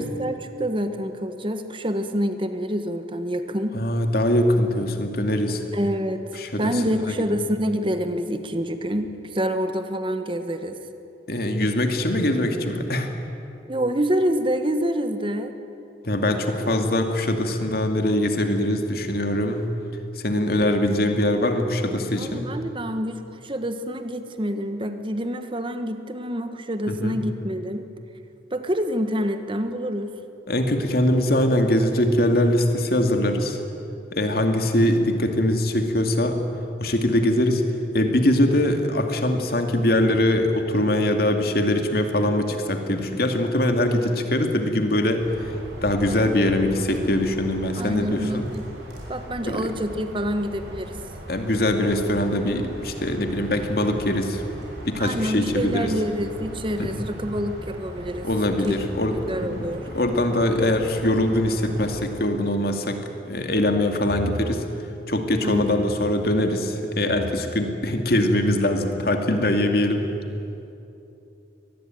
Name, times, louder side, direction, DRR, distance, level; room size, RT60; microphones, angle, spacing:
voice 1, 0.0-3.8 5.7-6.2 6.6-10.8 13.7-15.6 22.1-27.9 28.5-30.1 47.7-48.7 49.1-51.0 55.0-58.3 58.6-58.8 59.3-59.9 65.4-65.8, equal, 30° right, 8 dB, 1.4 m, -27 dB
voice 2, 3.7-5.6 6.4-7.1 11.3-13.1 16.0-19.7 20.2-22.5 26.9-27.2 30.5-33.6 34.1-36.4 36.8-37.7 37.9-45.6 45.8-48.5 49.4-49.7 51.3-54.4 54.8-55.9 56.8-57.1 58.2-64.7 65.1-70.1, left 1 dB, 55° left, 5 dB, 2.3 m, -22 dB
Forest in The Netherlands, 45.2-62.0, equal, 70° right, 6.7 m, -39 dB
24.0 x 19.5 x 9.3 m, 2.8 s
head